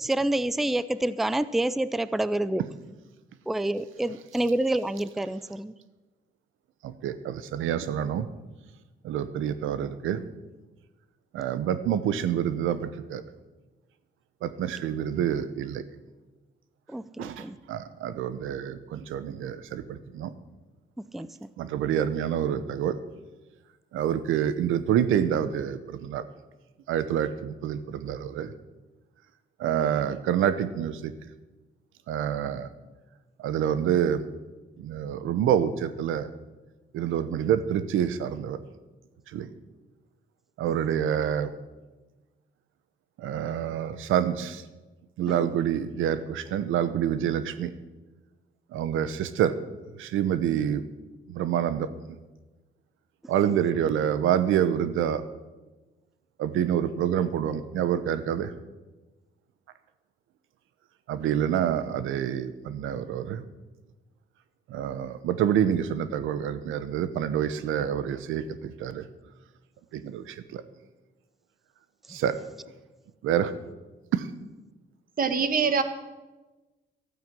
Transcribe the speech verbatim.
சிறந்த இசை இயக்கத்திற்கான தேசிய திரைப்பட விருது எத்தனை விருதுகள் வாங்கியிருக்காருங்க சார்? ஓகே, அது சரியாக சொல்லணும். அதில் ஒரு பெரிய தவறு இருக்குது. பத்மபூஷன் விருது தான் பெற்றிருக்காரு, பத்மஸ்ரீ விருது இல்லை. ஓகே, அது வந்து கொஞ்சம் நீங்கள் சரிப்படுத்திக்கணும். ஓகேங்க சார். மற்றபடி அருமையான ஒரு தகவல். அவருக்கு இன்று தொண்ணூத்தைந்தாவது பிறந்தநாள். ஆயிரத்தி தொள்ளாயிரத்தி முப்பதில் பிறந்தார் அவர். கர்நாடிக் மியூசிக் அதில் வந்து ரொம்ப உச்சத்தில் இருந்த ஒரு மனிதர். திருச்சியை சார்ந்தவர். ஆக்சுவலி அவருடைய சன்ஸ் லால்குடி ஜெயகிருஷ்ணன், லால்குடி விஜயலட்சுமி, அவங்க சிஸ்டர் ஸ்ரீமதி பிரம்மானந்தம் ஆல் இந்தியா ரேடியோவில் வாத்திய விருதா அப்படின்னு ஒரு ப்ரோக்ராம் போடுவாங்க. ஞாபகம் இருக்காது? அப்படி இல்லைன்னா அதை பண்ண ஒரு மற்றபடி நீங்கள் சொன்ன தகவல் அருமையாக இருந்தது. பன்னெண்டு வயசில் அவர் இசையை கற்றுக்கிட்டாரு அப்படிங்கிற விஷயத்தில். சார் வேற சார் ஈவேரா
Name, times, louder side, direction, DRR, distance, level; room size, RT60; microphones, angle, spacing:
voice 1, 0.0-2.6 3.5-5.7 16.9-17.6 21.0-21.5 45.3-45.5, right 1 dB, ahead, 16 dB, 0.4 m, -28 dB
voice 2, 6.8-8.3 9.0-10.3 11.3-13.2 14.4-15.8 17.2-20.3 21.6-23.0 23.9-26.2 26.9-28.5 29.6-31.1 32.1-32.7 33.4-34.2 34.8-36.3 36.9-38.6 39.3-39.5 40.6-41.5 43.2-44.6 45.2-47.7 48.7-49.5 50.0-50.8 51.3-52.2 53.3-55.2 56.4-58.5 61.1-63.4 64.7-69.0 69.9-70.6 72.1-72.4 73.2-73.5 74.1-74.3, right 9 dB, 85° right, 13 dB, 0.9 m, -27 dB
voice 3, 75.2-75.8, right 5 dB, 45° right, 10 dB, 1.3 m, -23 dB
12.5 x 9.1 x 7.5 m, 1.2 s
cardioid pair, 90°, 20 cm